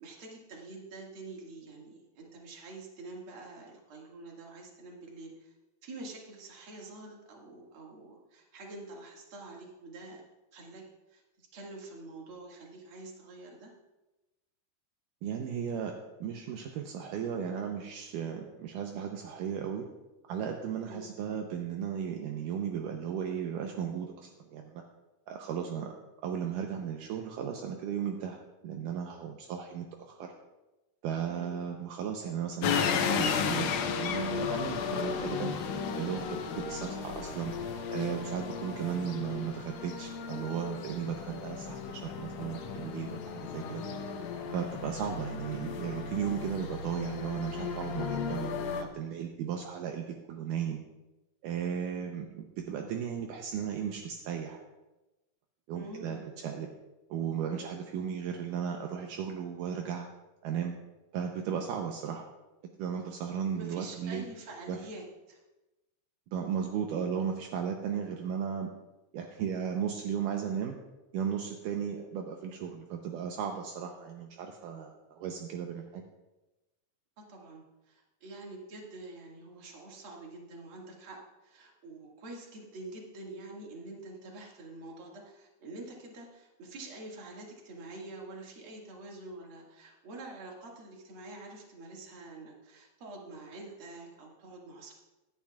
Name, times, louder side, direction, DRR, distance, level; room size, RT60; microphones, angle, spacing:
voice 1, 0.0-5.5 5.8-10.2 10.5-13.7 20.9-21.1 31.3-31.5 55.7-56.3 63.6-65.4 77.2-94.9, right 2 dB, 45° right, -1 dB, 2.4 m, -46 dB
voice 2, 15.2-19.9 20.3-24.8 25.3-25.9 26.2-30.3 31.0-35.6 35.9-37.5 37.9-43.8 44.5-50.8 51.4-54.6 55.7-56.2 56.4-56.7 57.1-60.1 60.4-60.7 61.1-62.3 62.8-64.3 64.7-64.8 66.3-68.7 69.1-70.8 71.1-76.0, right 8 dB, 75° right, 2 dB, 2.2 m, -35 dB
sound 1, 32.6-48.8, left 6 dB, 70° left, 2.1 m, -34 dB
16.5 x 11.5 x 2.4 m, 1.1 s
omnidirectional pair, 4.0 m